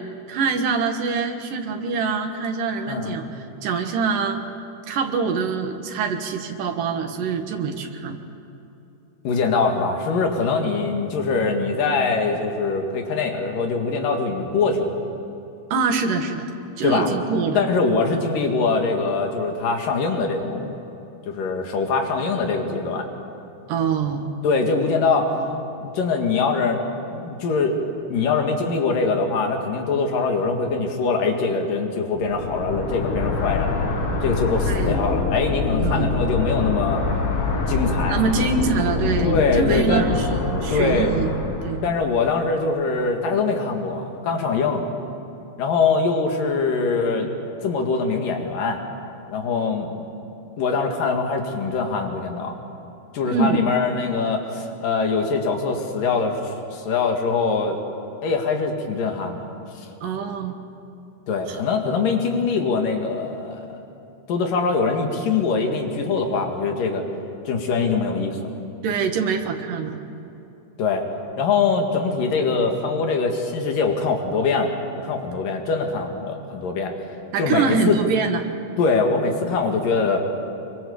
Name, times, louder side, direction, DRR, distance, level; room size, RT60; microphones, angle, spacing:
voice 1, 0.3-4.4 4.9-8.2 15.7-16.5 16.8-18.0 23.7-24.4 34.7-35.0 35.8-36.1 38.1-41.8 53.2-53.6 60.0-60.6 61.5-61.6 68.8-70.0 77.3-78.4, right 5 dB, 80° right, 5 dB, 3.2 m, -24 dB
voice 2, 9.3-15.0 16.8-17.1 17.6-20.8 21.3-23.1 24.4-25.3 25.8-26.8 27.1-27.8 28.1-33.9 34.2-37.0 37.7-38.2 39.2-40.1 40.7-41.1 41.8-44.9 45.6-47.3 47.6-48.8 49.3-50.0 50.6-52.6 53.1-57.8 58.2-59.5 59.8-59.9 61.3-63.8 64.3-67.1 67.5-68.6 70.8-71.0 71.4-74.7 75.0-76.9 77.4-78.0 78.8-80.2, left 4 dB, 80° left, 3 dB, 3.7 m, -23 dB
sound 1, 32.2-42.1, left 3 dB, 50° left, 2.7 m, -25 dB
25.5 x 23.5 x 7.2 m, 2.9 s
omnidirectional pair, 3.8 m